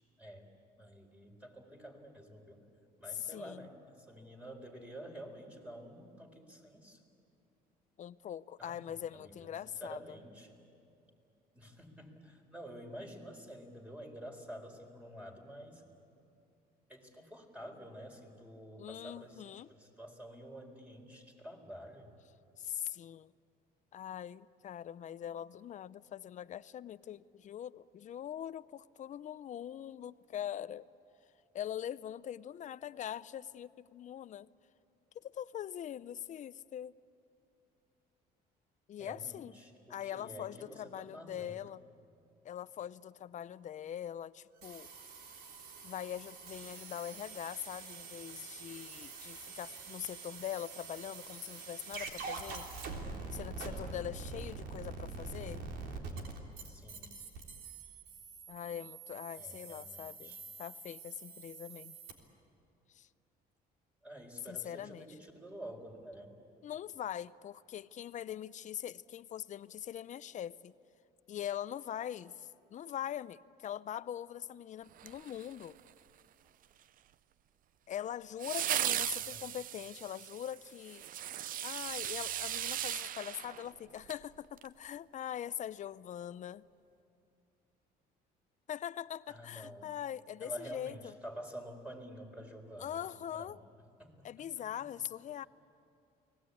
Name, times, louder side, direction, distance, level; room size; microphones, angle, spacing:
voice 1, 0.2-0.5 0.8-2.6 3.0-7.0 8.6-10.6 11.5-15.8 16.9-22.1 39.0-41.6 53.7-54.1 56.6-57.1 59.4-60.4 64.0-66.3 79.2-79.4 89.3-89.9 90.4-93.0 93.3-93.6 94.0-94.6, equal, 10° right, 4.3 m, -49 dB
voice 2, 3.2-3.7 8.0-10.2 18.8-19.7 22.6-23.3 23.9-30.9 31.5-34.5 35.1-36.9 38.9-39.5 39.9-41.8 42.4-44.9 45.8-52.7 53.3-55.7 58.5-62.0 62.9-63.1 64.5-65.1 66.6-70.7 71.3-75.8 77.9-81.0 81.6-86.6 88.7-91.1 92.8-93.6 94.2-95.4, left 10 dB, 45° left, 0.6 m, -42 dB
sound 1, 44.6-62.1, right 4 dB, 80° right, 3.4 m, -45 dB
sound 2, 75.0-75.9 78.4-84.2 84.6-84.7, right 11 dB, 55° right, 0.6 m, -37 dB
30.0 x 20.0 x 8.6 m
cardioid pair, 110°, 17 cm